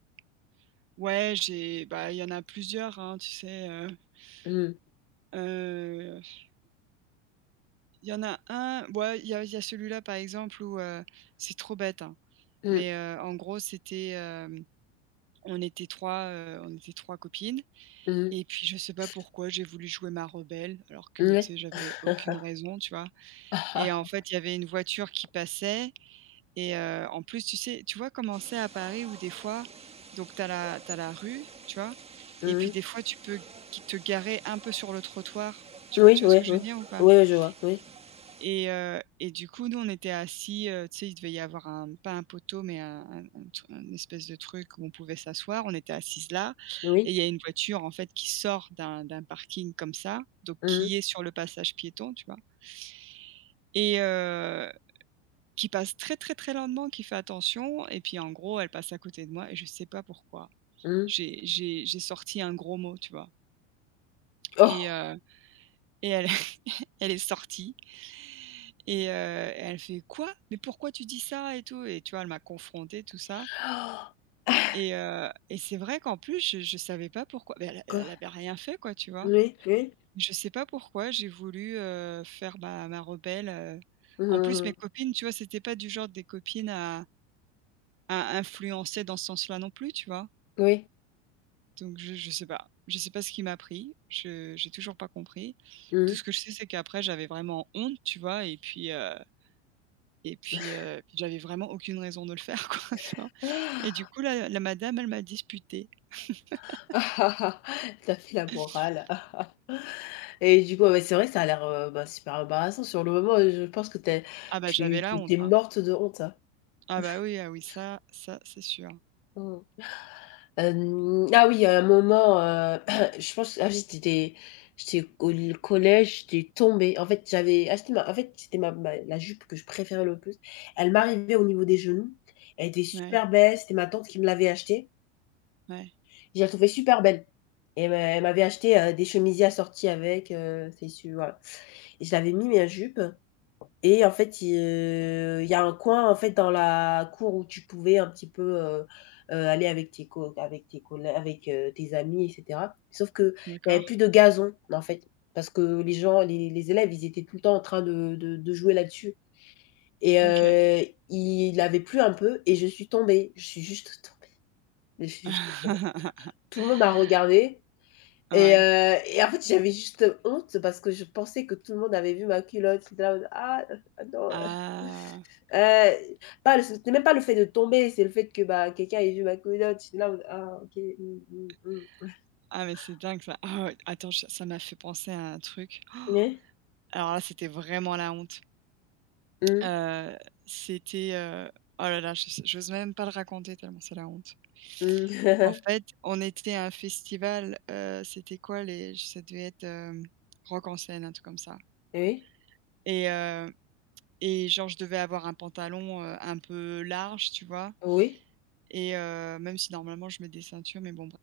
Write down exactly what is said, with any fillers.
Ouais, j'ai bah, il y en a plusieurs, hein, tu sais, heu Mmh. heu il y en a un, ouais, il y a il y a celui-là, par exemple, où, heu, c'est trop bête, hein, Mmh. mais, heu, en gros, c'était, hem, on était trois, heu, on était trois copines Mmh. et puis je sais pas pourquoi j'ai voulu jouer ma rebelle alors que, tu Ouais. sais, j'avais aucune raison, tu vois? Et en fait, il y avait une voiture qui passait et heu, en plus, tu sais, tu vois comment c'est à Paris où des fois donc tu as la tu as la rue, tu vois? Et puis Mmh. des fois tu peux qui te garer un peu sur le trottoir. Tu vois Oui, tu vois ce que ouais, je veux oui. dire ou pas? Oui, oui, je vois, oui. Et heu et du coup, nous, on était assis, heu, tu sais, il devait y avoir un pas un poteau, mais un un un tru un espèce de truc où on pouvait s'asseoir. On était assises là et Oui. il y a une voiture, en fait, qui sort d'un d'un parking comme ça, donc Mmh. qui est sur le passage piéton, tu vois? Et heu, qui passe très, très, très lentement, qui fait attention et puis, en gros, elle passe à côté de moi et je sais pas pourquoi, Mmh. j'ai j'ai j'ai sorti un gros mot, tu vois? Et Oh! heu et elle elle est sortie et heu, elle fait: «Quoi? Mais pourquoi tu dis ça et tout?» et tu vois, elle m'a confrontée, tout ça et heu et c'est vrai qu'en plus, je je savais pas pourquoi, mais elle Quoi? elle avait rien fait, quoi, tu vois? Oui, oui. Je sais pas pourquoi j'ai voulu, heu, faire ma ma rebelle, heu, en plus, mes Mmh. copines, tu vois, c'était pas du genre des copines à à influencer dans ce sens-là non plus, tu vois? Oui. Donc je je sais pas. Je sais pas ce qui m'a pris, je j'ai toujours pas compris. Tout Mmh. ce que je sais, c'est qu'après j'avais vraiment honte, tu vois? Et puis, heu et puis, heu, puis j'avais vraiment aucune raison de le faire, quoi, tu vois? Et du coup, la la madame, elle m'a disputée. Tu as fait la morale. Et du coup, ouais, c'est vrai que ça a l'air, heu, bah, super embarrassant. Sur le moment, heu, je pense que tu es Ah bah, j'avais tu tu la honte, étais hein. morte de honte, hein. Ah bah, oui, ah oui, ça ça, c'est sûr. Mmh. Hem, ah oui, il y a un moment, heu, je pense ah oui, j'étais j'étais au l collège, j'étais tombée. En fait, j'avais acheté ma en fait, c'était ma ma la jupe que je préférais le plus. Elle m'arrivait au niveau des genoux. Elle était Ouais, super belle, c'était ma tante qui me l'avait achetée. ouais. Je la trouvais super belle et elle m'a elle m'avait acheté, heu, des chemisiers assortis avec, heu, c'est su voilà et je l'avais mis ma jupe et en fait, il, heu, il y a un coin, en fait, dans la cour où tu pouvais un petit peu, heu heu, aller avec tes co avec tes collè avec, heu, tes amis et cetera. Sauf qu'il y avait D'accord. plus de gazon, en fait, parce que les gens les les élèves, ils étaient tout le temps en train de de de jouer là-dessus et OK. heu, il avait plu un peu et je suis tombée. Je suis juste tombée. Je suis juste tombée. Tout le monde m'a regardée et Ouais. heu et en fait, j'avais juste honte parce que je pensais que tout le monde avait vu ma culotte. J'étais là en mode: «Ah, ah non». Ah! Heu, pas le c'était même pas le fait de tomber, c'est le fait que, bah, quelqu'un ait vu ma culotte. J'étais là en mode: «Ah OK, mmh, mmh, mmh». Ah mais c'est dingue ça. Ah ouais, attends, j ça m'a fait penser à un truc. Ouais. Alors là, c'était vraiment la honte. Mmh. Heu, c'était, heu, oh là là, je sais j'ose même pas le raconter tellement c'est la honte. En Mmh. fait, on était à un festival, heu, c'était quoi les ça devait être, hem, Rock en scène, un truc comme ça Oui. et heu et genre je devais avoir un pantalon, heu, un peu large, tu vois? Oui. Et heu, même si normalement je mets des ceintures, mais bon, bref.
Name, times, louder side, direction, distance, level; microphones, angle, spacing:
voice 1, 1.0-4.6 5.3-6.5 8.0-12.1 12.7-14.6 15.4-33.4 33.7-35.6 35.9-37.1 38.4-53.5 53.7-54.8 55.6-60.5 60.8-63.3 64.7-65.7 66.0-73.5 74.7-79.3 80.2-83.8 84.3-87.1 88.1-90.3 91.8-99.2 100.2-106.8 108.5-108.9 114.5-115.5 116.9-119.0 132.9-133.2 135.7-135.9 153.5-153.9 160.2-160.6 165.2-167.3 168.3-168.6 174.3-175.2 181.7-182.1 182.5-186.2 186.9-188.4 189.6-190.2 190.5-191.5 191.8-200.1 200.5-201.6 202.9-203.5 204.2-208.0 208.7-211.2, right 15 dB, 35° right, 0.7 m, -35 dB
voice 2, 4.5-4.8 12.6-12.8 18.1-18.3 21.2-22.4 23.5-23.9 32.4-32.7 36.0-36.6 37.0-37.8 46.8-47.1 50.6-50.9 60.8-61.1 64.6-64.8 73.3-74.1 74.5-74.8 77.9-78.1 79.2-79.9 84.2-84.7 90.6-90.8 95.9-96.2 100.5-100.8 103.4-103.9 106.9-114.5 114.8-115.0 115.3-116.3 119.4-132.1 132.6-134.9 136.3-137.2 137.8-143.1 143.8-149.0 149.3-150.6 150.9-155.0 155.4-159.1 160.0-164.0 165.0-165.3 166.6-167.6 168.3-174.5 174.8-174.9 175.5-182.1 186.1-186.4 189.4-189.7 194.8-195.6 201.9-202.2 207.8-208.1, left 29 dB, 55° left, 0.8 m, -25 dB
sound 1, 28.3-38.5, right 5 dB, 15° right, 1.5 m, -48 dB
hypercardioid pair, 100°, 37 cm